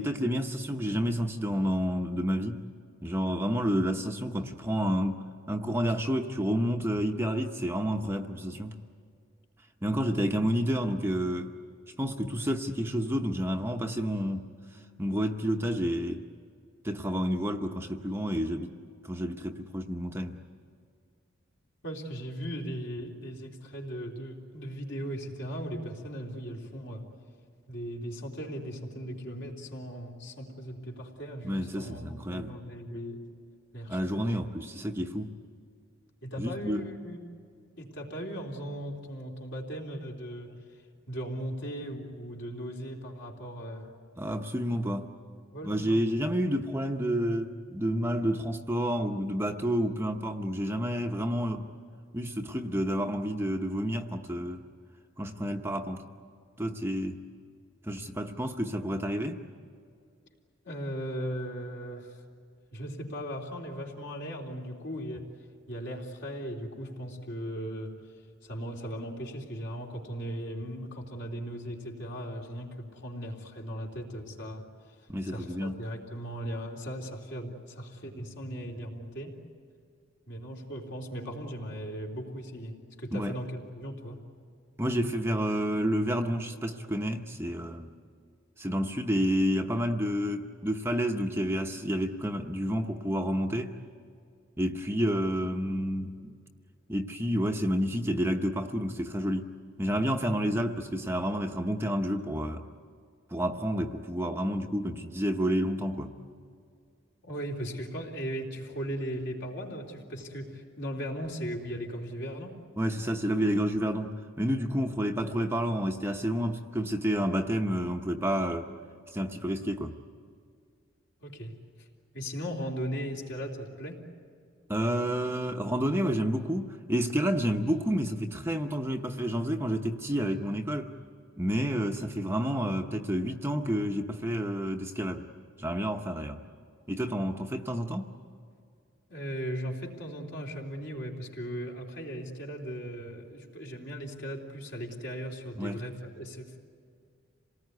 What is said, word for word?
Peut-être les meilleures sensations que j'ai jamais senties dans, dans- de ma vie. Genre vraiment le- la sensation quand tu prends un, un courant d'air chaud et que tu remontes euh, hyper vite, c'est vraiment incroyable comme sensation. Mais encore, j'étais avec un moniteur, donc euh, je pense que tout seul c'est quelque chose d'autre. Donc j'aimerais vraiment passer mon, mon brevet de pilotage et peut-être avoir une voile quoi, quand je serai plus grand et j'habite, quand j'habiterai plus proche d'une montagne. Ouais, parce que j'ai vu des, des extraits de, de- de vidéos, et cetera, où les personnes, elles, oui, elles font euh, des, des centaines et des centaines de kilomètres sans, sans poser le pied par terre, Ouais, juste ça c'est en, en incroyable. prenant les- les- l'air À la chaud. journée en plus, c'est ça qui est fou. Et t'as pas Juste le... eu, et t'as pas eu en faisant ton, ton baptême de, de remonter ou de nausée par rapport euh, Ah, absolument pas. au vol, Moi, j'ai non? j'ai jamais eu de problème de, de mal de transport ou de bateau ou peu importe. Donc, j'ai jamais vraiment eu ce truc de d'avoir envie de, de vomir quand, euh, quand je prenais le parapente. Toi, c'est... Enfin, je sais pas, tu penses que ça pourrait t'arriver? Euh, je sais pas. Après, on est vachement à l'air, donc du coup, il y a, il y a l'air frais et du coup, je pense que ça, m'en- ça va m'empêcher parce que généralement, quand on est, quand on a des nausées, et cetera, rien que prendre l'air frais dans la tête, ça, Mais ça ça fait du refait bien. directement l'air, ça, ça refait, ça refait descendre les, les remontées. Mais non, je pense. Mais par contre, j'aimerais beaucoup essayer. Est-ce que tu as fait Ouais. dans quelle région, toi? Moi, j'ai fait vers euh, le Verdon, je sais pas si tu connais. C'est euh, c'est dans le sud et il y a pas mal de, de falaises, donc il y avait, assez- il y avait quand même du vent pour pouvoir remonter. Et puis, euh, Et puis, ouais, c'est magnifique, il y a des lacs de partout, donc c'était très joli. Mais j'aimerais bien en faire dans les Alpes parce que ça a vraiment d'être un bon terrain de jeu pour, euh, pour apprendre et pour pouvoir vraiment, du coup, comme tu disais, voler longtemps, quoi. Oui, parce que je pense. Et tu frôlais les, les parois, non, tu- parce que dans le Vernon, c'est où il y a les gorges du Vernon. Ouais, c'est ça, c'est là où il y a les gorges du Verdon. Mais nous, du coup, on frôlait pas trop les parlants, on restait assez loin, parce que comme c'était un baptême, euh, on pouvait pas, euh, c'était un petit peu risqué, quoi. Ok. Mais sinon, randonnée, escalade, ça te plaît? Euh, randonnée, ouais, j'aime beaucoup. Et escalade, j'aime beaucoup, mais ça fait très longtemps que je n'en ai pas fait. J'en faisais quand j'étais petit avec mon école, mais euh, ça fait vraiment euh, peut-être huit ans que j'ai pas fait euh, d'escalade. J'aimerais bien en faire d'ailleurs. Et toi, t'en, t'en fais de temps en temps? Euh, j'en fais de temps en temps à Chamonix, ouais, parce que euh, après, il y a l'escalade. Euh, je- j'aime bien l'escalade plus à l'extérieur sur des Ouais. vraies falaises.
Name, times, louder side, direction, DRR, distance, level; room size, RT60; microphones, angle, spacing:
voice 1, 0.0-2.6 3.0-8.8 9.8-11.5 12.0-14.5 15.0-16.2 16.8-18.7 19.0-20.4 31.4-32.5 33.9-35.3 36.4-36.9 44.2-45.1 45.6-51.7 52.1-54.6 55.2-56.0 56.6-57.2 57.9-59.4 75.1-75.8 83.1-83.3 84.8-87.9 88.6-93.7 94.6-96.4 96.9-99.5 99.8-102.6 103.3-106.1 112.8-118.7 119.1-119.9 124.7-130.9 131.4-135.2 135.6-136.4 136.9-138.1 145.6-145.8, equal, 10° right, 4 dB, 0.9 m, -30 dB
voice 2, 21.8-27.0 27.7-32.0 32.3-33.3 33.7-34.4 36.2-37.2 37.8-40.6 41.1-43.9 45.5-46.0 60.7-62.2 62.7-65.3 65.7-68.0 68.4-74.6 75.2-79.4 80.3-84.3 107.2-112.6 121.2-121.5 121.8-121.9 122.1-124.1 139.1-146.6, equal, 60° left, -1 dB, 3.5 m, -38 dB
27.5 x 19.0 x 9.5 m, 2.3 s
head